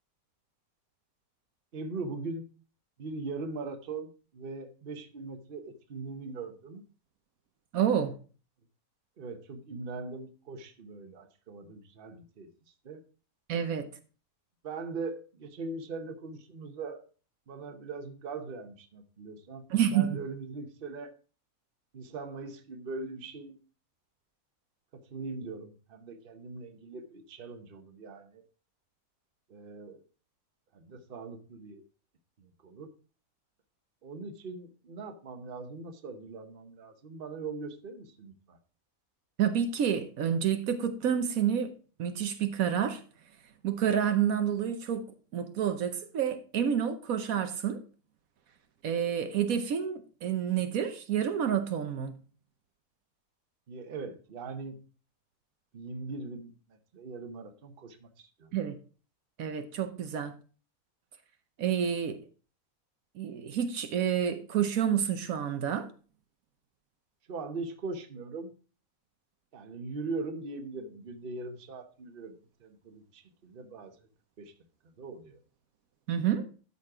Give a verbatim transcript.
Ebru, bugün bir yarım maraton ve beş bin metre etkinliğini gördüm. Oo. Evet, çok imrendim. Hoştu, böyle açık havada güzel bir tesiste. Evet. Ben de geçen gün seninle konuştuğumuzda bana biraz gaz vermiştin, hatırlıyorsan. Ben de önümüzdeki sene Nisan Mayıs gibi böyle bir şey katılayım diyorum. Hem de kendimle ilgili bir challenge olur yani. Ee, Hem de sağlıklı bir etkinlik olur. Onun için ne yapmam lazım, nasıl hazırlanmam lazım? Bana yol gösterir misin lütfen? Tabii ki öncelikle kutlarım seni. Müthiş bir karar. Bu kararından dolayı çok mutlu olacaksın ve emin ol koşarsın. Ee, hedefin e, nedir? Yarım maraton mu? Ye- Evet, yani yirmi bir bin metre yarım maraton koşmak istiyorum. Evet. Evet, çok güzel. Ee, hiç e, koşuyor musun şu anda? Şu anda hiç koşmuyorum. Yani yürüyorum diyebilirim. Günde yarım saat yürüyorum. Tempolu bir şekilde, bazen kırk beş dakikada oluyor. Hı hı.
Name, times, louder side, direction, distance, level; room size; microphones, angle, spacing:
voice 1, 1.7-2.5 3.0-6.8 9.2-12.5 12.8-13.0 14.6-17.0 17.5-21.1 21.9-23.6 24.9-28.4 29.5-30.0 30.7-31.8 32.4-32.9 34.0-38.6 53.7-54.8 55.7-58.5 67.3-68.5 69.5-74.1 74.4-74.5 74.8-75.4, right 3 dB, 40° right, 1.1 m, -41 dB
voice 2, 7.7-8.2 13.5-13.9 19.7-20.2 39.4-41.7 42.0-43.0 43.6-45.0 45.3-47.8 48.8-52.1 58.5-58.8 59.4-60.4 61.6-62.2 63.1-65.9 76.1-76.5, right 8 dB, 75° right, 1.2 m, -29 dB
12.5 x 4.2 x 4.8 m
omnidirectional pair, 1.5 m